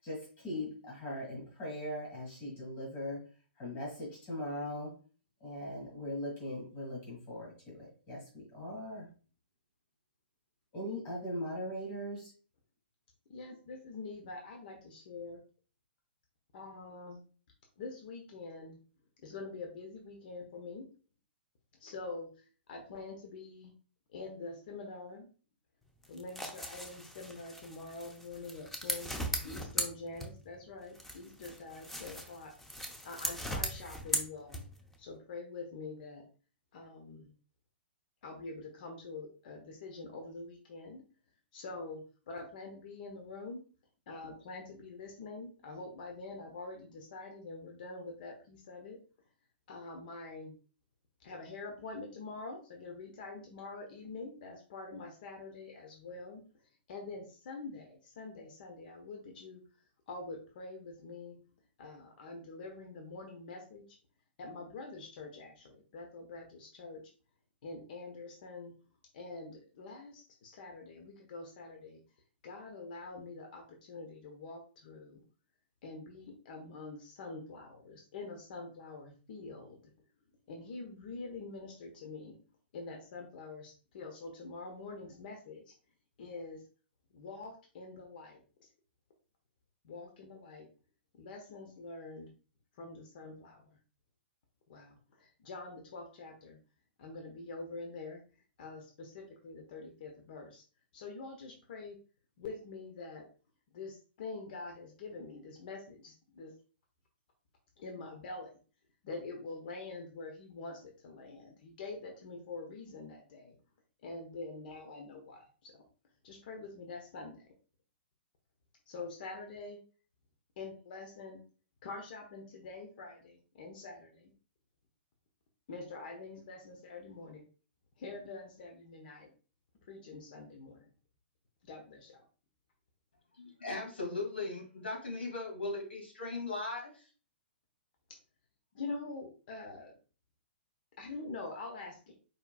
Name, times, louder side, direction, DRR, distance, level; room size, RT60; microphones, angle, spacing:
voice 1, 0.0-3.3 3.6-4.9 5.4-9.1 10.7-12.3, left 1 dB, 35° left, -4 dB, 2.0 m, -40 dB
voice 2, 13.3-15.4 16.5-17.2 17.8-18.8 19.2-20.8 21.8-23.7 24.1-25.3 26.1-29.1 29.4-32.5 32.8-34.6 35.0-36.2 36.7-37.3 38.2-41.0 41.5-43.6 44.1-49.0 49.7-50.5 51.2-56.4 56.9-59.6 60.1-61.4 61.8-64.0 64.4-67.0 67.6-68.7 69.1-72.0 72.4-75.2 75.8-79.8 80.5-82.3 82.7-85.7 86.2-86.6 87.1-88.7 89.8-90.7 91.2-92.3 92.8-93.7 94.7-96.6 97.0-98.2 98.6-100.6 100.9-102.0 102.4-103.2 103.7-106.5 107.8-108.5 109.0-113.5 114.0-115.7 116.2-117.4 118.9-119.8 120.6-121.4 121.8-124.3 125.7-127.4 128.0-129.3 129.9-130.8 131.6-132.2 138.7-139.9 141.0-142.1, left 3 dB, 55° left, 2 dB, 1.1 m, -45 dB
sound 1, 26.0-30.6 30.9-34.9, equal, 5° left, 0.7 m, -38 dB
voice 3, 133.4-137.1, left 3 dB, 80° left, -1 dB, 2.4 m, -38 dB
4.9 x 4.6 x 2.3 m, 0.38 s
figure-of-eight pair, 120°, 6 cm